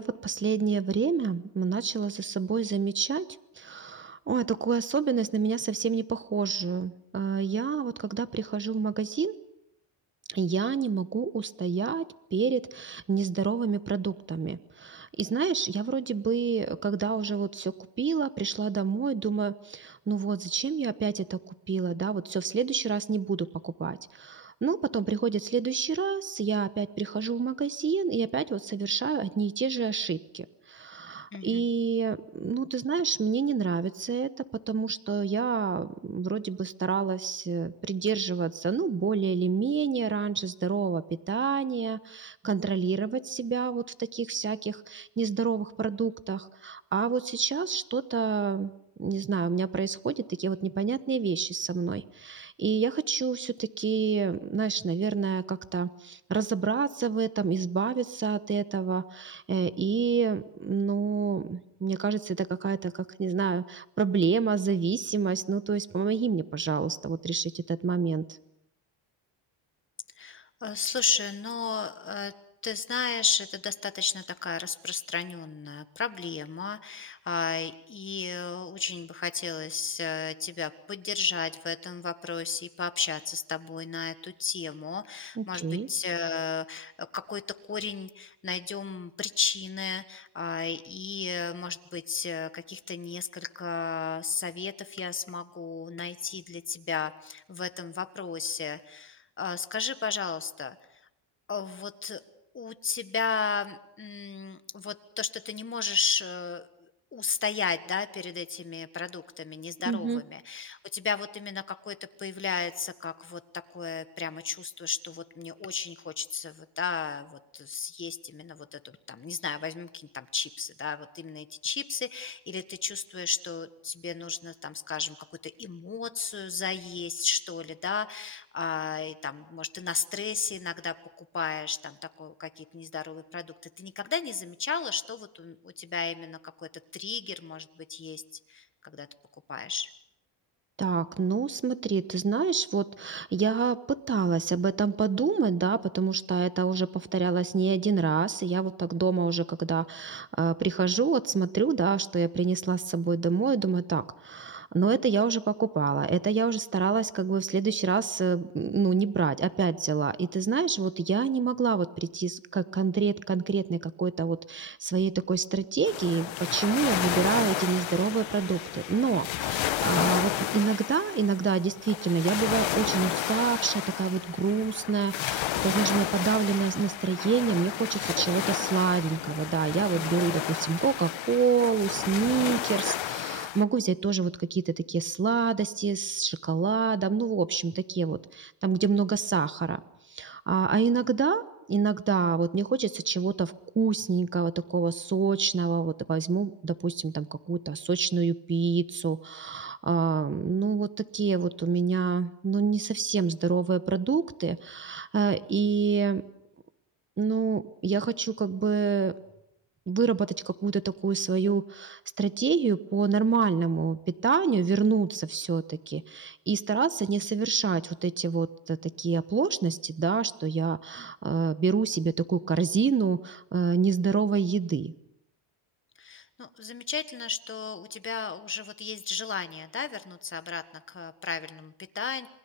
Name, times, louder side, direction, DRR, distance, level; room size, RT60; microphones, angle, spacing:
voice 1, 0.0-3.2 3.6-9.3 10.3-12.0 12.3-17.7 18.0-21.4 21.7-34.3 34.7-43.8 44.1-48.7 49.0-62.9 63.2-68.2 85.4-85.9 109.9-110.2 140.8-143.8 144.1-189.8 190.1-191.4 191.7-200.9 201.1-206.2 207.2-209.1 209.9-224.9, right 5 dB, 25° right, 16 dB, 1.0 m, -27 dB
voice 2, 31.3-31.7 70.2-72.3 72.6-85.6 85.9-87.4 87.7-100.8 101.5-102.2 102.5-106.7 107.1-113.4 113.7-125.2 125.4-138.2 138.5-139.1 139.5-139.9 179.9-180.4 226.0-232.3, left 6 dB, 25° left, 11 dB, 1.6 m, -33 dB
sound 1, 165.9-183.6, left 14 dB, 65° left, 1.3 m, -31 dB
27.5 x 20.5 x 7.0 m, 0.81 s
cardioid pair, 115°, 50 cm